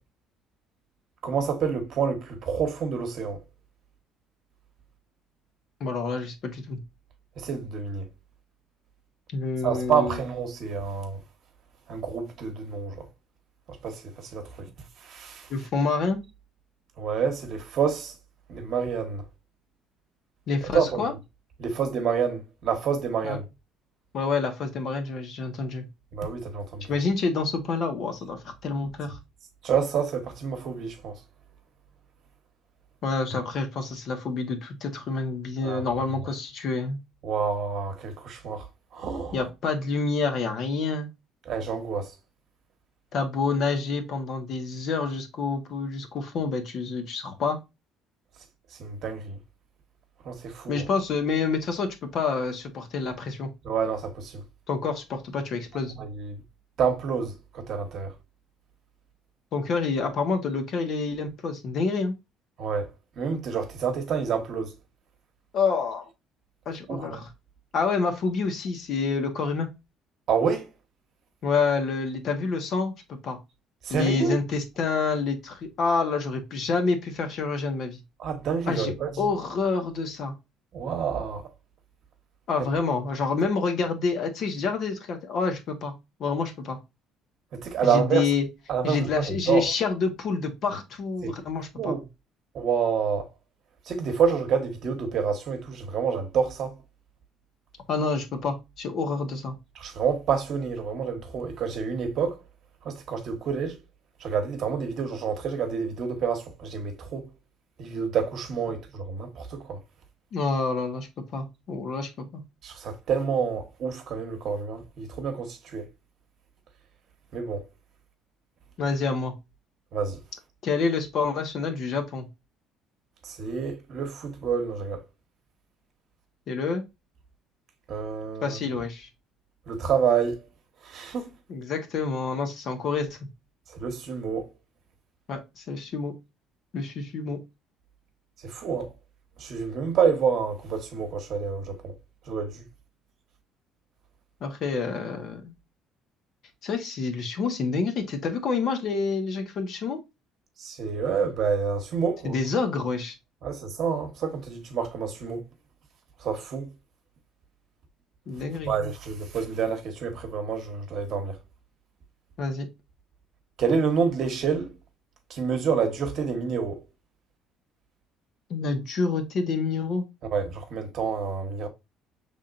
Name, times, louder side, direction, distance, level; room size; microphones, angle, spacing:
voice 1, 1.2-3.4 7.4-8.1 9.6-11.2 11.9-13.0 13.7-14.7 15.0-15.5 17.0-18.1 18.5-19.2 20.7-21.0 21.6-23.4 26.1-26.9 29.6-31.2 35.6-35.8 37.2-38.7 38.9-39.4 41.5-42.1 48.8-49.4 50.2-50.8 53.6-54.4 56.0-56.4 56.8-58.1 62.6-62.9 63.2-64.7 66.9-67.2 70.3-70.7 73.8-74.3 78.2-79.2 80.7-81.5 87.5-88.3 88.7-89.7 91.2-91.3 91.7-92.0 92.5-93.3 93.9-96.8 99.7-102.4 102.8-103.8 104.2-107.3 107.8-109.8 112.6-115.9 117.3-117.7 119.9-120.2 123.2-125.0 127.9-128.7 129.7-130.4 130.8-131.3 133.7-134.5 138.4-138.9 139.4-141.9 142.3-142.7 150.6-152.4 153.4-155.4 156.2-156.7 158.7-161.4 163.6-164.7 165.3-166.8 170.3-171.7, right 6 dB, 50° right, 1.1 m, -28 dB
voice 2, 5.8-6.8 9.3-10.2 15.5-16.2 20.5-21.1 23.2-23.4 24.1-25.9 26.9-29.2 33.0-37.0 39.3-41.1 43.1-47.6 50.7-53.5 54.7-55.9 59.5-62.2 65.5-66.1 66.7-67.2 67.7-69.7 71.4-73.4 73.9-78.0 78.7-80.3 82.5-85.9 86.2-86.8 87.8-88.4 88.8-91.9 97.9-99.6 110.3-112.4 118.8-119.3 120.6-122.3 126.5-126.8 128.4-129.1 131.5-133.2 135.3-136.1 136.7-137.4 144.4-145.4 146.6-150.0 152.2-153.1 158.3-158.7 162.4-162.7 168.5-170.1, left 4 dB, 55° left, 1.1 m, -28 dB
5.7 x 3.5 x 2.5 m
cardioid pair, 130°, 0 cm